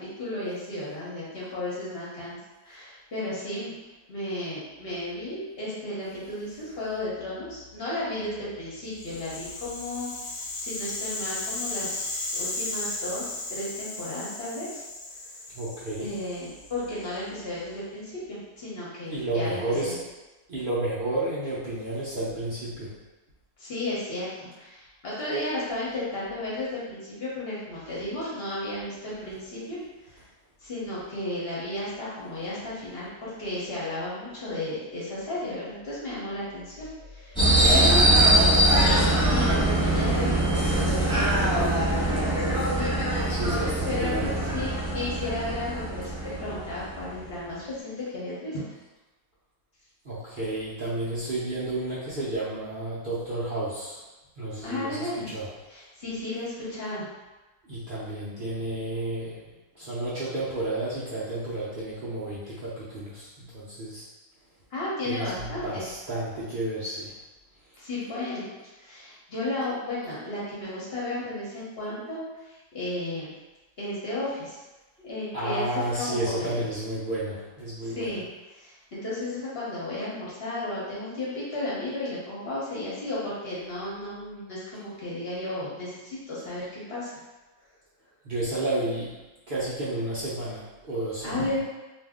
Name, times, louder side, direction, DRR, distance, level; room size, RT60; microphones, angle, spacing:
voice 1, 0.0-2.4 2.6-3.7 4.1-10.1 10.6-12.1 12.4-14.8 16.0-20.0 23.6-29.8 30.1-30.2 30.6-37.4 37.6-42.9 43.5-48.6 54.6-55.3 55.7-57.1 64.7-65.8 67.8-68.5 68.8-72.2 72.5-73.3 73.8-74.6 75.0-75.6 76.0-76.6 77.9-78.2 78.5-87.1 91.2-91.6, left 1 dB, 45° left, -8 dB, 1.0 m, -34 dB
Rattle (instrument), 8.9-17.1, left 2 dB, 80° left, 1.3 m, -35 dB
voice 2, 15.5-16.1 19.1-20.0 20.5-23.0 39.3-39.4 41.6-41.7 42.5-42.7 43.3-44.7 50.0-54.0 54.4-55.5 57.6-59.5 59.7-64.1 65.0-67.1 67.7-67.8 75.3-78.2 88.2-89.2 89.5-91.6, right 1 dB, 65° right, -9 dB, 0.5 m, -31 dB
sound 1, 37.4-47.3, right 1 dB, 5° left, 1.1 m, -23 dB
2.6 x 2.5 x 3.5 m, 1.1 s
omnidirectional pair, 1.7 m